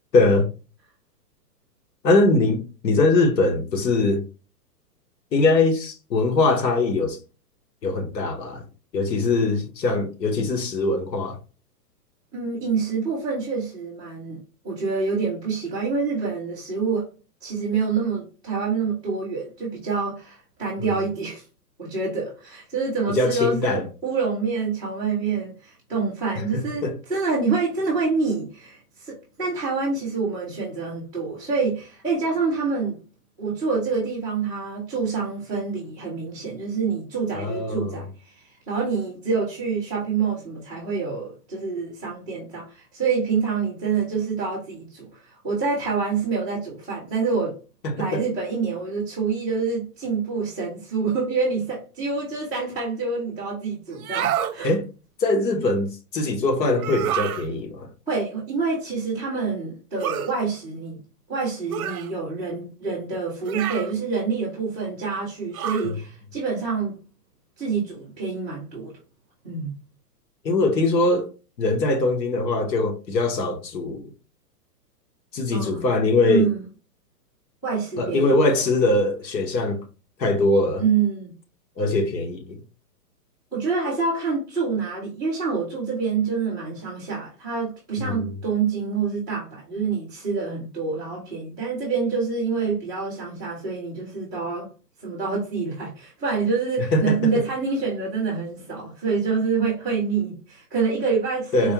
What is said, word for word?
对啊，但是你你在日本不是应该是文化差异有有很大吧？尤其是像尤其是食文化。嗯，饮食部分确实蛮，我觉得有点不习惯，因为日本人的食物其实没有那么台湾那么多元，就比较单调一嗯，点。我觉得就是怎么比较吃都是清淡。乌龙面、荞麦面、冻饭，就是真的你会真的会腻。是，但台湾其实我们选择很多，所以而且加上他们我住的这个地方，它住商分离很明显，就是你住宅就是住宅。哦，然后你只有去 shopping mall 什么才会有就是商店这样，所以平常你真的就是都要自己煮。我在台湾是没有在煮饭，但是我来日本一年，我的厨艺就是进步神速，因为你三几乎就是三餐就你都要自己煮这样。哎，在日本自己做饭会比较便宜吗？会，因为其实他们的外食你。外食你有人人的服务费，就是人力的部分加下去，所以基本上自己煮便宜蛮多的。嗯。因为我听说人在东京的话，就比较少煮自己煮嗯饭，因为嗯，外食呃，因为外便宜。吃的选项太多了，嗯，而且便宜。我觉得还是要看住哪里，因为像我住这边真的蛮乡下，它不像嗯，东京或是大阪，就是你吃的很多，然后便宜。但是这边就是因为比较乡下，所以你就是都要什么都要自己来，不然你就是能你的餐厅选择真的很少，所以就是会会腻，可能一个礼拜吃对啊，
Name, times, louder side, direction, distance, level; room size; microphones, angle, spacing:
voice 1, 0.1-0.5 2.0-4.2 5.3-7.2 7.8-8.6 8.9-11.4 23.1-23.8 26.5-27.0 37.3-38.0 47.8-48.2 54.6-54.8 55.2-57.9 65.8-65.9 70.4-71.3 71.6-74.0 75.3-76.5 78.0-79.8 80.2-80.8 81.8-82.6 88.0-88.3 96.9-97.3 101.5-101.7, left 2 dB, 85° left, 1.1 m, -22 dB
voice 2, 12.3-14.4 14.6-17.1 17.4-21.4 21.8-33.0 33.4-47.5 48.0-54.7 58.1-61.0 61.3-66.9 67.6-68.9 69.4-69.8 75.5-75.8 76.3-76.6 77.6-78.4 80.8-81.3 83.5-94.7 95.0-101.7, right 5 dB, 5° left, 0.4 m, -27 dB
sound 1, 53.9-54.5 56.8-57.4 60.0-60.3 61.7-62.1 63.4-63.9 65.5-65.9, right 10 dB, 60° right, 0.6 m, -28 dB
4.4 x 2.2 x 2.9 m
hypercardioid pair, 150°, 49 cm